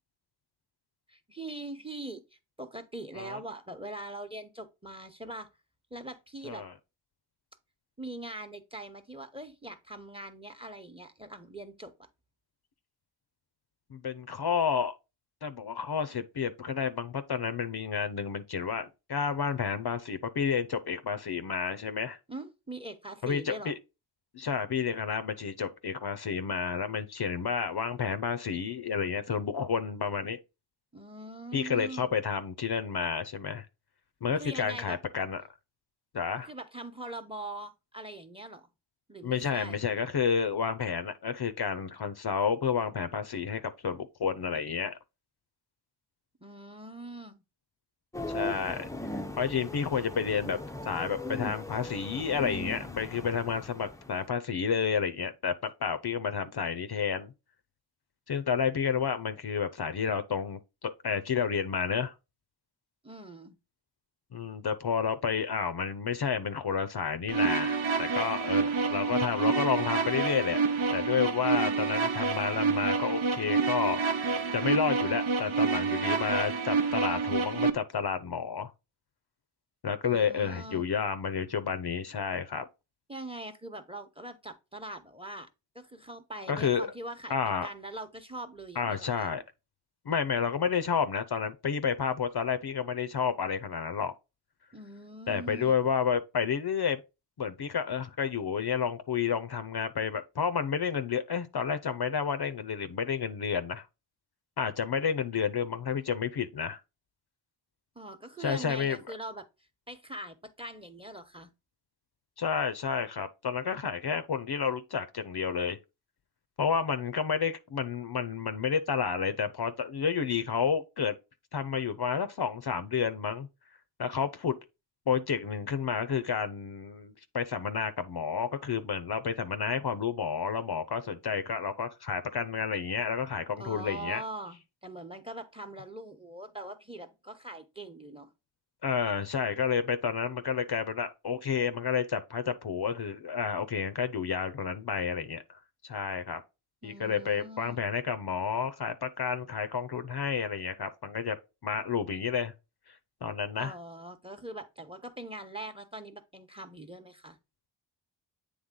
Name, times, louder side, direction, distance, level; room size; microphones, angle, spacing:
voice 1, 1.1-2.2 2.6-5.5 5.9-6.6 8.0-11.9 22.3-23.7 30.9-32.2 34.4-35.0 36.4-38.7 39.1-39.8 46.4-47.4 63.0-63.6 71.5-71.9 80.0-80.9 83.1-85.5 85.7-87.4 87.6-89.3 94.7-95.8 107.9-109.5 109.9-111.5 133.6-138.3 146.8-147.9 153.6-157.4, right 2 dB, 10° right, 0.9 m, -42 dB
voice 2, 13.9-14.9 15.4-22.2 23.2-23.8 24.3-30.4 31.5-33.7 34.2-35.4 36.1-36.5 39.2-44.9 48.3-48.9 49.4-50.6 50.8-55.5 55.8-57.3 58.3-60.6 61.0-62.1 64.3-70.6 70.9-74.0 74.5-78.7 79.8-82.6 86.5-86.9 87.3-87.7 88.8-89.4 90.1-94.1 95.3-97.0 97.4-103.9 104.6-106.8 108.4-109.0 112.4-115.8 116.6-121.1 121.5-123.5 124.0-124.6 125.1-134.2 138.8-146.4 146.8-151.4 151.6-152.5 153.2-153.7, left 6 dB, 55° left, 0.6 m, -30 dB
sound 1, 48.1-54.3, left 1 dB, 5° left, 0.5 m, -39 dB
sound 2, 67.3-77.7, right 4 dB, 75° right, 0.8 m, -28 dB
7.9 x 3.4 x 3.7 m
cardioid pair, 40°, 48 cm